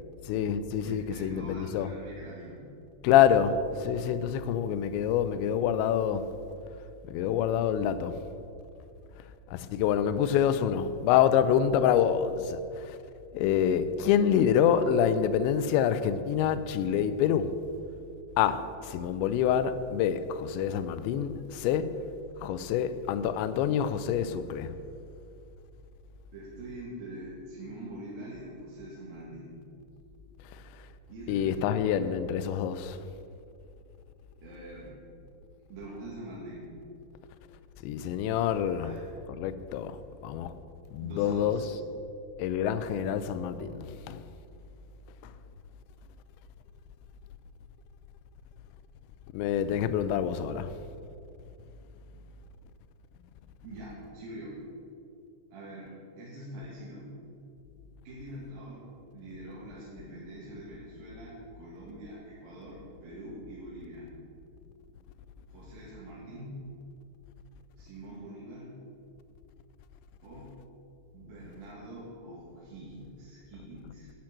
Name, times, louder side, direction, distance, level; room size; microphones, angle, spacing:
voice 1, 0.3-1.9 3.0-6.3 7.0-8.2 9.5-13.0 13.3-17.6 18.4-22.0 22.4-24.8 31.3-33.0 37.8-38.9 39.3-40.0 40.2-40.6 40.9-41.6 42.4-44.3 45.2-45.3 49.3-50.7, left 9 dB, 90° left, 2.9 m, -26 dB
voice 2, 0.8-2.7 26.3-29.6 31.1-32.2 34.4-35.0 35.7-36.8 38.8-39.1 39.4-39.5 41.0-41.8 53.6-54.6 55.5-57.1 58.0-64.1 65.5-66.6 67.8-68.9 70.2-70.7 71.1-74.1, right 1 dB, 55° right, 3.9 m, -44 dB
10.5 x 10.5 x 7.6 m
omnidirectional pair, 5.1 m